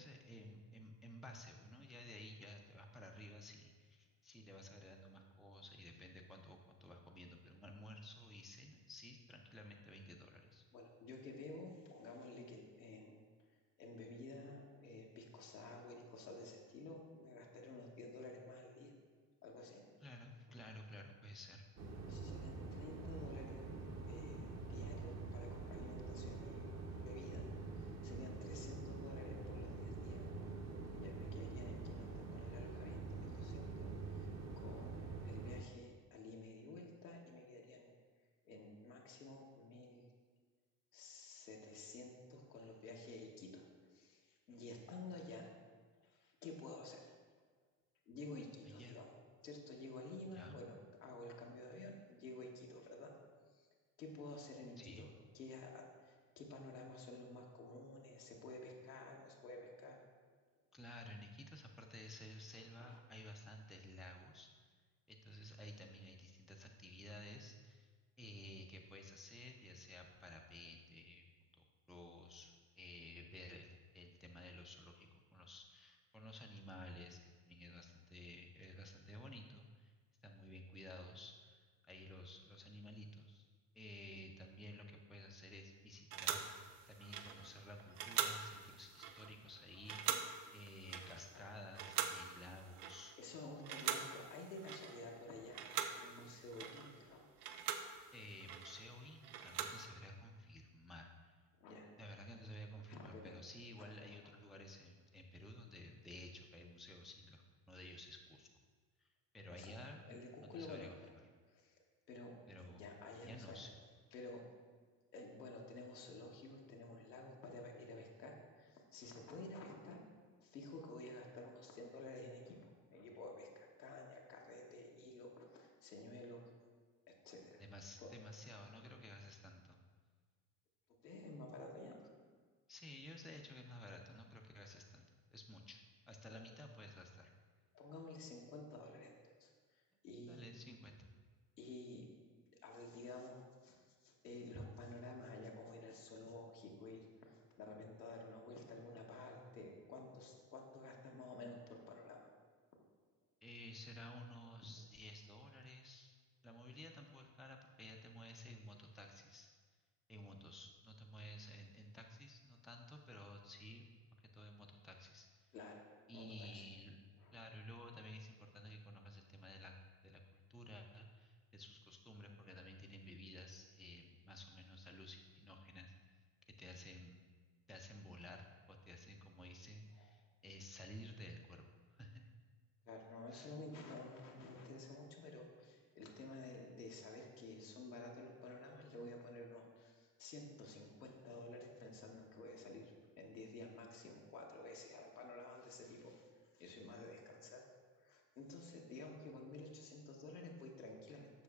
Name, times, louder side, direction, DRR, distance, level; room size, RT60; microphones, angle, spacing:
voice 1, 0.0-10.6 20.0-21.6 48.6-49.0 50.3-50.6 54.8-55.1 60.7-64.5 65.1-67.9 68.2-79.9 80.2-83.5 83.7-93.1 98.1-101.3 102.0-107.4 107.7-108.5 109.0-111.0 112.5-112.8 113.2-113.7 127.6-129.8 132.7-137.3 140.3-141.1 144.5-144.6 153.4-156.2 156.4-159.5 160.1-163.9 164.3-165.3 166.1-167.0 167.3-169.8 170.0-175.9 176.6-177.2 177.7-181.6 181.9-182.3 183.3-183.6, left 1 dB, ahead, 1 dB, 0.4 m, -55 dB
voice 2, 10.7-13.2 13.8-18.9 19.4-19.8 22.1-23.6 24.1-27.5 27.7-30.3 31.0-37.9 38.4-40.0 40.9-45.5 46.0-47.1 48.1-49.1 49.4-53.1 53.5-53.7 54.0-55.1 55.3-60.0 62.8-63.0 91.3-91.5 93.2-97.3 101.6-101.9 102.9-103.3 104.0-104.1 109.5-109.7 110.0-110.9 111.5-111.8 112.1-112.4 112.8-113.6 114.1-114.4 115.1-120.0 120.4-126.5 127.1-127.6 128.0-128.1 128.5-128.6 131.0-132.0 136.3-136.4 137.7-139.1 139.4-140.4 141.6-142.1 142.6-152.3 165.5-165.9 166.1-166.6 167.2-167.3 180.0-180.1 182.9-197.6 198.0-201.3, left 2 dB, 90° left, 0 dB, 0.9 m, -53 dB
sound 1, 21.8-35.6, right 3 dB, 35° right, 0.8 m, -46 dB
sound 2, 86.1-93.3 93.6-95.2 95.5-99.9, right 8 dB, 70° right, 0.6 m, -44 dB
7.1 x 6.0 x 2.3 m, 1.5 s
hypercardioid pair, 65°, 49 cm